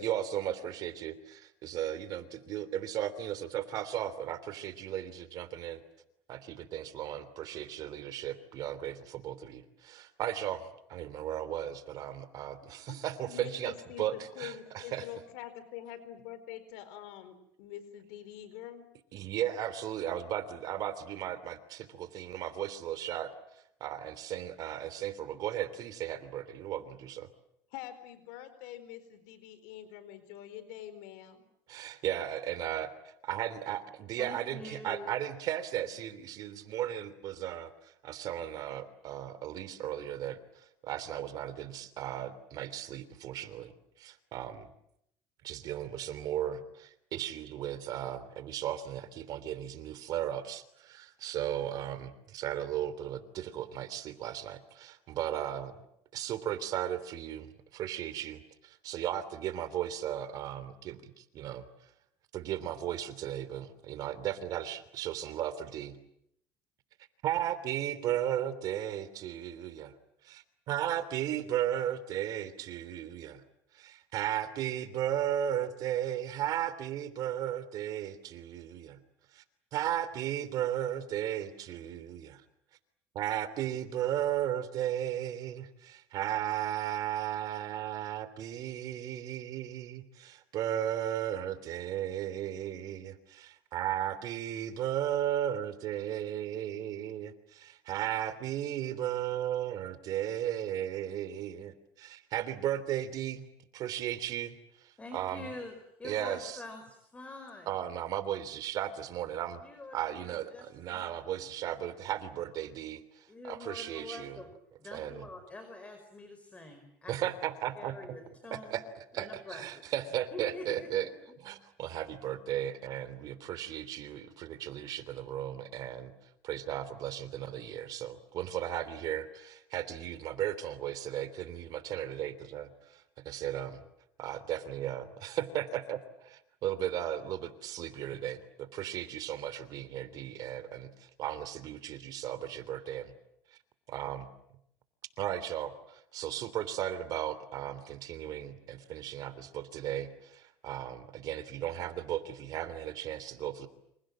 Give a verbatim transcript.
You all so much appreciate you. It's uh, you know, to deal every so often, you know, some stuff pops off, and I appreciate you ladies just jumping in, uh, keeping things flowing. Appreciate your leadership. Beyond grateful for both of you. All right, y'all. I don't even remember where I was, but um, uh, we're finishing up the Steve, book. is it okay I can say happy birthday to um Missus Dee Dee Ingram? Yeah, absolutely. I was about to, I'm about to do my my typical thing. You know, my voice is a little shot, uh, and sing uh, and sing for. But go ahead, please say happy birthday. You're welcome to do so. Happy birthday, Missus Dee Dee Ingram. Enjoy your day, ma'am. Yeah, and uh, I hadn't, I, yeah, I Thank didn't, ca- I, I you. didn't catch that. See, see, this morning was, uh, I was telling uh, uh, Elise earlier that last night was not a good uh, night's sleep, unfortunately. Um, just dealing with some more issues with uh, every so often I keep on getting these new flare-ups. So, um, so I had a little bit of a difficult night's sleep last night, but uh, super excited for you. Appreciate you. So y'all have to give my voice, uh, um, give you know, forgive my voice for today, but you know, I definitely got to sh show some love for D. Happy birthday to ya. Happy birthday to ya. Happy birthday, happy birthday to ya. Happy birthday to ya. Happy birthday. Happy birthday. Happy birthday. Happy birthday. Happy birthday, D. Appreciate you. Thank Um, you. Your voice yes. sounds fine. Oh no, my voice is just shot this morning. I'm, You I, are you know, just nah, my voice is shot. But happy birthday, D. I you heard the appreciate rest you. of it. Don't you And all ever ask me to sing. I cannot carry a tune in a breath. well, happy birthday, and we appreciate you, appreciate your leadership in the room, and praise God for blessing you with another year. So wonderful to have you here. Had to use my baritone voice today. Couldn't use my tenor today because, uh, like I said, um, uh, definitely uh, a little bit, uh, a little bit sleepier today. But appreciate you so much for being here, D, and, and allowing us to be with you as you celebrate your birthday. Um, all right, y'all. So super excited about um, continuing and finishing out this book today. Um, again, if you don't have the book, if you haven't had a chance to go through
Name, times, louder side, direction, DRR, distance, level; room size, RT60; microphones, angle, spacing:
voice 1, 0.0-5.8 6.3-10.6 10.9-14.1 14.4-15.0 19.1-23.3 23.8-27.3 31.7-32.9 33.2-37.7 38.0-40.4 40.8-43.7 44.0-44.7 45.4-55.7 56.1-57.5 57.7-58.4 58.8-61.0 61.3-61.6 62.3-66.0 67.2-69.9 70.3-73.4 73.8-79.0 79.7-82.4 83.1-101.7 102.0-103.4 103.7-104.5 105.1-105.4 106.0-106.6 107.7-109.6 109.9-113.0 113.4-114.3 114.9-115.2 117.1-117.9 118.5-118.8 119.1-121.0 121.4-126.1 126.4-132.7 133.2-133.8 134.2-140.9 141.2-143.1 143.9-144.3 145.2-145.7 146.1-150.1 150.6-153.7, right 11 dB, 60° right, 14 dB, 3.2 m, -35 dB
voice 2, 12.6-18.9 27.7-31.4, left 12 dB, 90° left, 12 dB, 4.4 m, -45 dB
voice 3, 34.2-35.1 105.0-105.7 106.0-107.8 109.6-111.5 113.3-114.5 114.8-117.2 117.8-118.8 119.1-119.8 120.3-121.4, left 2 dB, 20° left, 7 dB, 5.3 m, -46 dB
29.0 x 27.0 x 7.6 m, 0.76 s
cardioid pair, 115°, 7 cm